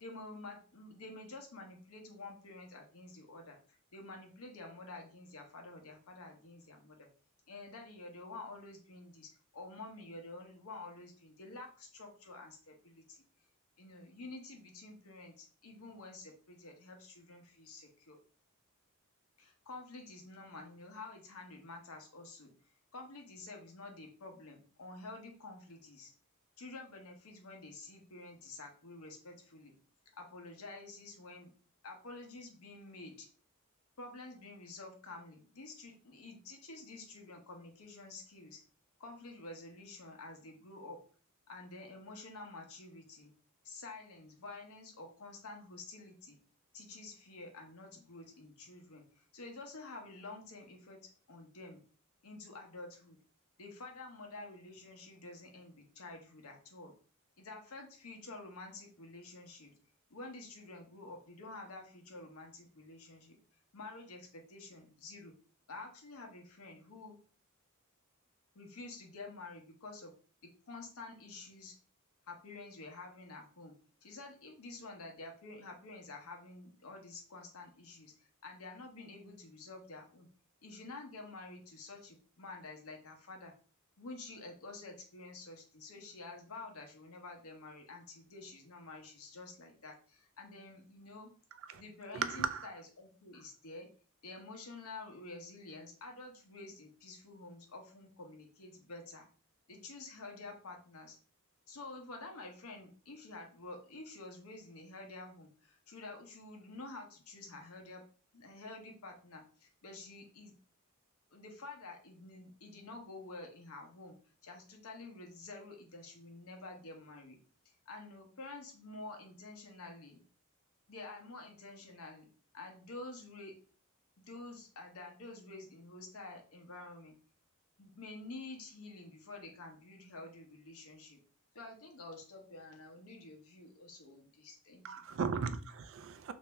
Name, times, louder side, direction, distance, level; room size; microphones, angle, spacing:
voice 1, 0.0-3.6 3.9-7.1 7.5-13.2 13.8-18.2 19.4-22.5 22.9-26.1 26.6-29.7 30.2-31.5 31.8-33.3 34.0-38.6 39.0-41.0 41.5-43.3 43.6-46.4 46.7-49.0 49.3-51.8 52.2-53.2 53.6-56.9 57.4-59.7 60.1-63.4 63.7-65.3 65.7-67.2 68.5-70.1 70.7-71.8 72.3-73.7 74.0-78.1 78.4-80.3 80.6-83.5 84.0-91.3 91.8-93.9 94.2-99.3 99.7-101.2 101.7-108.0 108.3-110.5 111.3-114.2 114.4-117.4 117.9-120.2 120.9-122.3 122.5-123.5 124.2-127.1 127.8-131.2 131.5-135.1, left 2 dB, 90° left, 0.8 m, -49 dB
voice 2, 92.1-92.7 134.8-136.3, right 6 dB, 65° right, 0.4 m, -36 dB
3.0 x 2.6 x 3.3 m
head